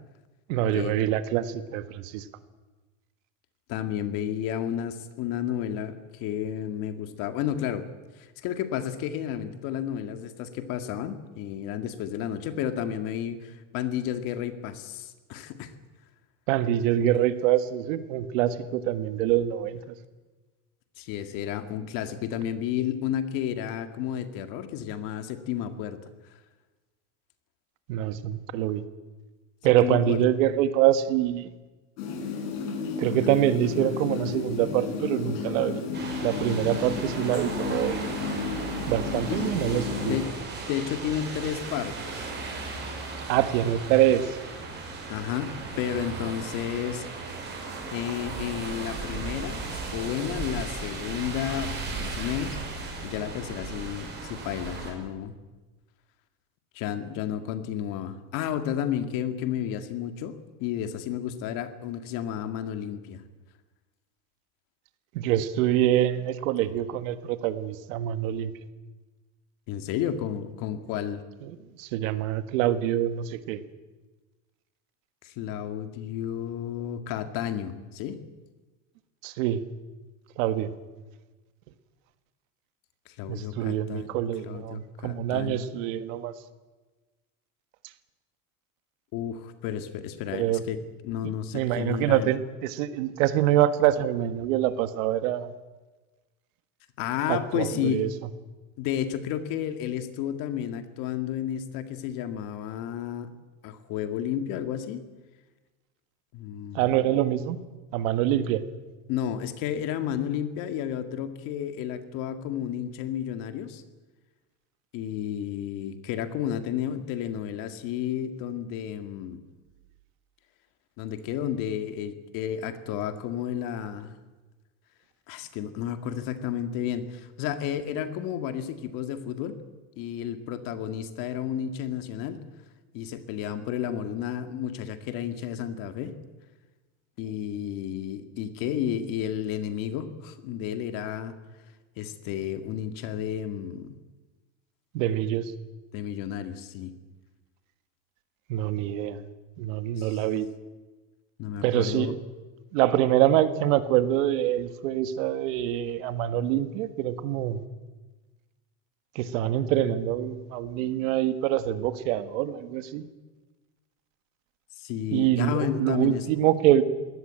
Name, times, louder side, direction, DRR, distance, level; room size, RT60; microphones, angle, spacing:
voice 1, 0.5-2.2 16.5-19.9 27.9-28.8 29.6-31.5 33.0-35.8 36.2-38.1 38.9-40.2 43.3-44.2 65.1-68.5 71.4-71.5 71.8-73.6 79.2-79.6 80.4-80.7 83.3-86.3 90.3-90.6 91.5-95.5 97.3-98.1 106.7-107.6 107.9-108.6 144.9-145.4 148.5-149.2 149.6-150.5 151.6-152.2 152.7-157.6 159.1-163.0 165.1-166.8, right 12 dB, 80° right, 11 dB, 1.7 m, -25 dB
voice 2, 3.7-7.9 8.2-15.7 21.0-26.0 29.8-30.2 39.3-39.4 40.0-40.3 40.7-42.3 45.1-47.1 47.9-52.6 53.0-55.3 56.7-63.2 69.7-71.2 75.2-78.2 83.1-84.1 84.4-85.6 89.1-90.8 91.0-92.3 97.0-98.0 98.8-103.3 103.6-105.0 106.3-107.0 109.1-113.8 114.9-119.4 121.0-124.1 125.3-129.6 130.0-132.4 132.9-136.1 137.2-141.3 142.0-143.9 145.9-146.9 150.0-150.2 151.4-152.1 164.8-166.3, left 10 dB, 55° left, 8 dB, 2.2 m, -32 dB
sound 1, 32.0-40.3, left 5 dB, 75° left, 6.7 m, -32 dB
sound 2, 35.9-54.9, right 4 dB, 25° right, 6.7 m, -36 dB
22.0 x 17.5 x 8.9 m, 1.2 s
supercardioid pair, 145°, 39 cm